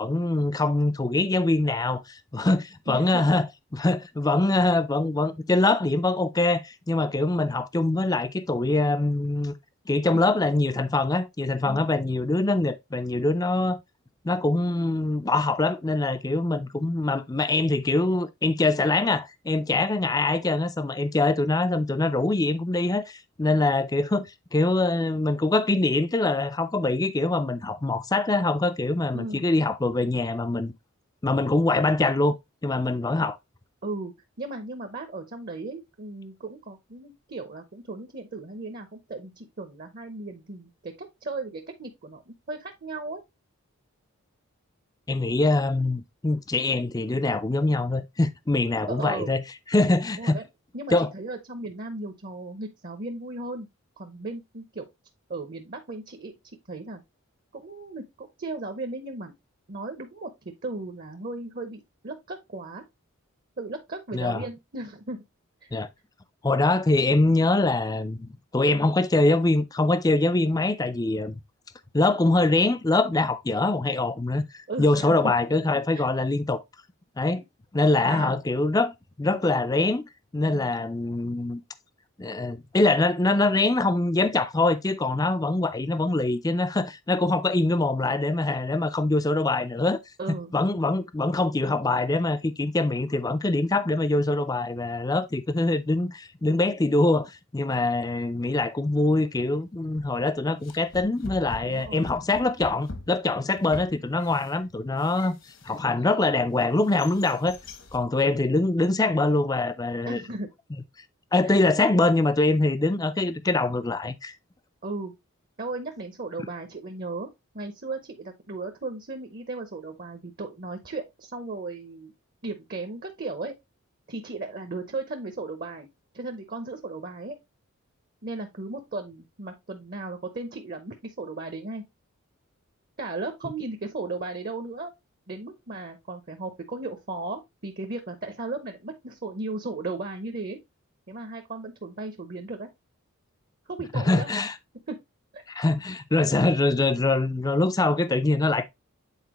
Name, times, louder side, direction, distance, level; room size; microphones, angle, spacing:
voice 1, 0.0-3.5 3.7-9.5 9.9-13.8 14.2-24.2 24.5-30.7 31.2-32.4 32.6-33.4 45.1-49.4 49.7-50.4 50.9-51.1 64.1-64.4 65.7-65.9 66.4-71.3 71.9-76.6 77.2-77.4 77.7-78.9 79.2-80.0 80.3-81.6 82.2-90.0 90.5-105.4 105.7-107.6 107.9-110.2 111.3-114.3 143.9-144.5 145.5-148.6, left 2 dB, 15° left, 0.4 m, -24 dB
voice 2, 2.9-3.2 10.1-10.2 11.6-11.9 29.1-29.5 33.8-34.1 34.4-40.9 41.2-43.2 48.9-49.4 50.2-50.5 50.7-53.7 54.0-54.9 55.3-56.3 56.7-57.0 57.5-59.3 59.7-62.8 63.6-65.2 65.6-65.7 74.7-75.3 75.9-76.0 78.0-78.4 90.2-90.5 101.6-102.2 110.0-110.5 114.8-115.1 115.6-117.3 117.5-122.1 122.4-123.5 124.1-125.9 126.1-127.4 128.2-131.8 133.0-134.9 135.3-140.6 141.1-142.7 143.7-144.3 144.9-145.0 145.3-145.4, right 2 dB, 40° right, 0.8 m, -36 dB
Sash Window Open and Close, 100.0-100.2 100.6-106.1 106.6-108.1, left 2 dB, 60° left, 1.0 m, -44 dB
8.2 x 4.3 x 2.9 m
head